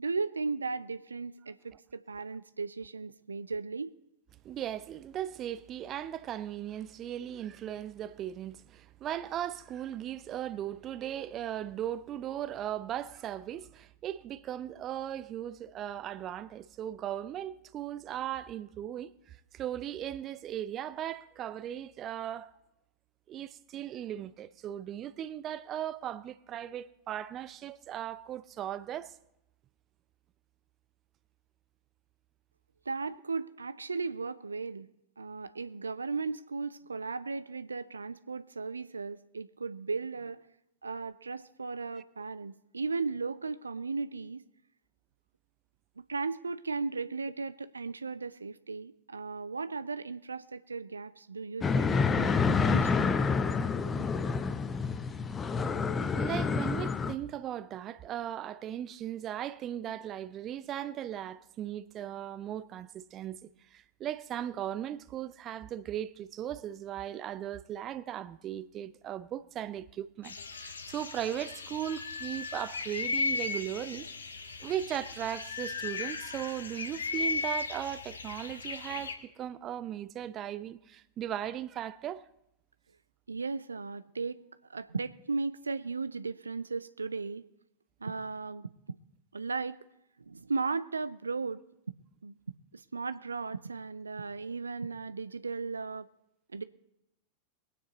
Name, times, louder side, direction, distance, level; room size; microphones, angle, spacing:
voice 1, 0.0-3.9 32.9-34.9 35.2-40.4 40.8-44.4 46.0-53.1 54.0-54.1 83.3-84.4 84.7-87.5 88.0-89.0 89.3-89.8 90.2-91.6 92.2-92.3 92.7-96.1 96.5-96.6, right 4 dB, 75° right, 0.5 m, -36 dB
voice 2, 4.4-22.5 23.3-29.1 56.0-70.3 70.6-74.1 74.6-82.2, right 11 dB, 30° right, 0.6 m, -37 dB
sound 1, 51.6-57.1, left 5 dB, 20° left, 0.7 m, -28 dB
sound 2, 70.2-79.1, left 4 dB, 75° left, 1.4 m, -36 dB
22.0 x 9.3 x 4.0 m
figure-of-eight pair, 90°, 0 cm